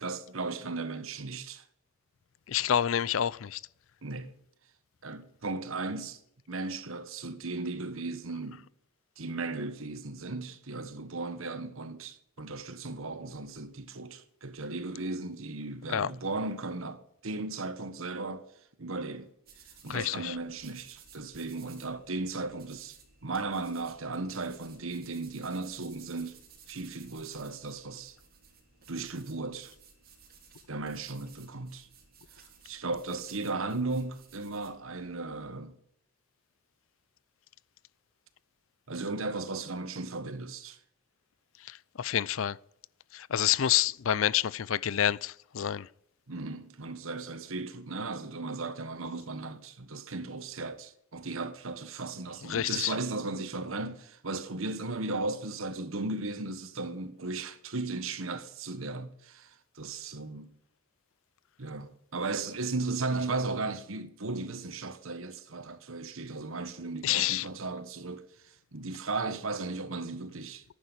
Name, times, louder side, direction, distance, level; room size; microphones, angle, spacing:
voice 1, 0.0-1.6 4.0-4.3 5.0-6.2 6.5-8.7 9.2-18.5 18.8-19.3 19.8-26.4 26.7-28.2 28.9-29.7 30.7-31.9 32.4-35.8 38.9-40.8 46.3-60.5 61.6-70.6, right 3 dB, 70° right, 1.4 m, -36 dB
voice 2, 2.5-3.6 15.9-16.1 19.9-20.3 41.7-42.6 43.1-45.9 52.5-52.9 67.0-67.4, left 10 dB, 65° left, 0.5 m, -28 dB
sound 1, 19.5-34.7, right 5 dB, 45° right, 3.2 m, -57 dB
11.0 x 9.9 x 9.9 m
head